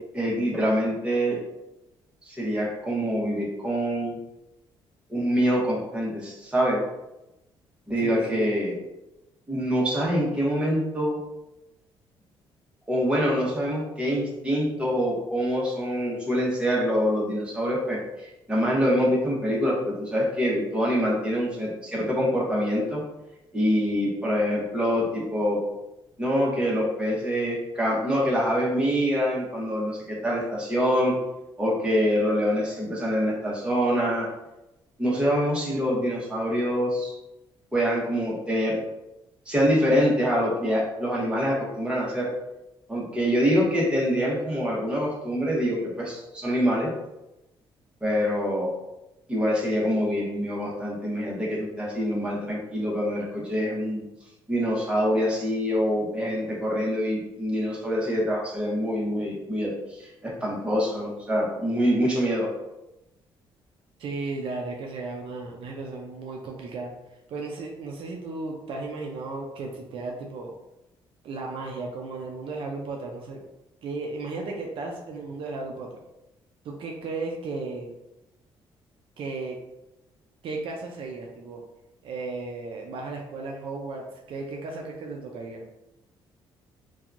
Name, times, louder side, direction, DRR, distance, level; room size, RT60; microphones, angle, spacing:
voice 1, 0.1-1.4 2.2-4.2 5.1-6.8 7.9-8.7 9.5-11.2 12.9-23.0 23.5-25.6 26.2-31.1 31.6-34.3 35.0-37.2 37.7-38.8 39.5-42.3 42.9-46.9 48.0-48.7 49.3-54.0 54.5-62.5, equal, 10° right, -5 dB, 0.9 m, -25 dB
voice 2, 8.0-8.6 64.0-70.5 71.2-73.4 73.8-75.9 76.6-77.9 79.2-79.6 80.4-81.6 82.0-85.6, right 3 dB, 65° right, 1 dB, 0.4 m, -35 dB
2.8 x 2.3 x 2.4 m, 0.94 s
cardioid pair, 100°, 10 cm